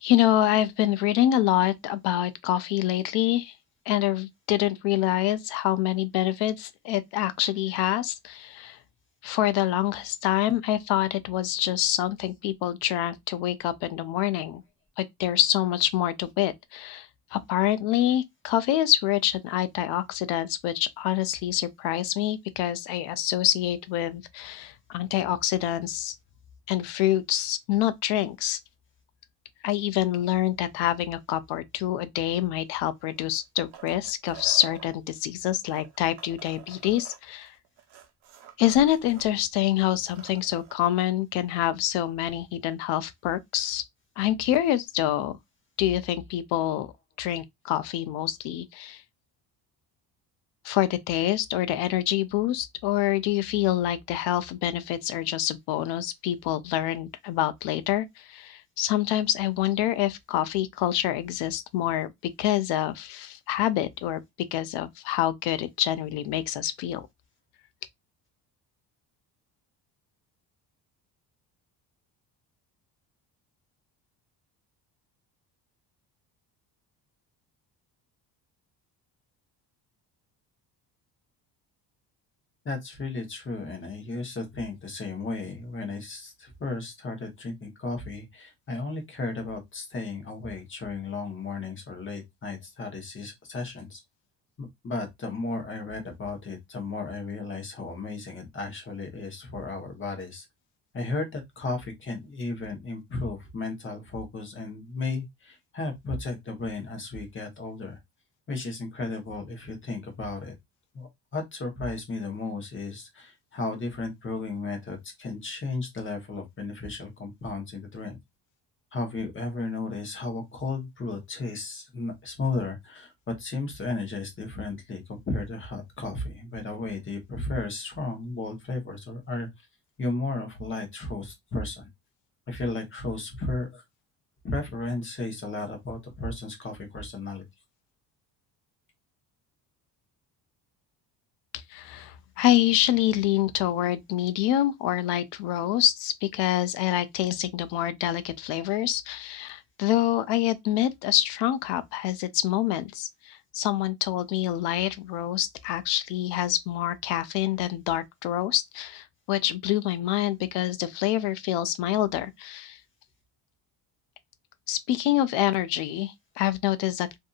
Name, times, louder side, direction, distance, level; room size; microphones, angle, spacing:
voice 1, 0.0-3.5 3.9-8.8 9.2-14.6 15.0-26.2 26.7-28.6 29.6-37.5 38.6-43.8 44.2-45.4 45.8-46.9 47.2-49.0 50.6-62.1 62.4-64.2 64.5-67.1 141.7-162.8 164.7-167.2, left 13 dB, 90° left, 0.5 m, -26 dB
sound 1, 33.0-34.9 35.6-39.3 39.6-39.7 40.0-40.7 42.2-42.3, right 8 dB, 75° right, 0.8 m, -48 dB
voice 2, 82.6-94.0 94.6-100.5 100.9-108.0 108.5-110.5 110.9-118.2 118.9-129.7 130.0-131.9 132.5-133.8 134.4-137.4, left 3 dB, 30° left, 1.0 m, -34 dB
2.6 x 2.6 x 2.3 m
cardioid pair, 130°, 40 cm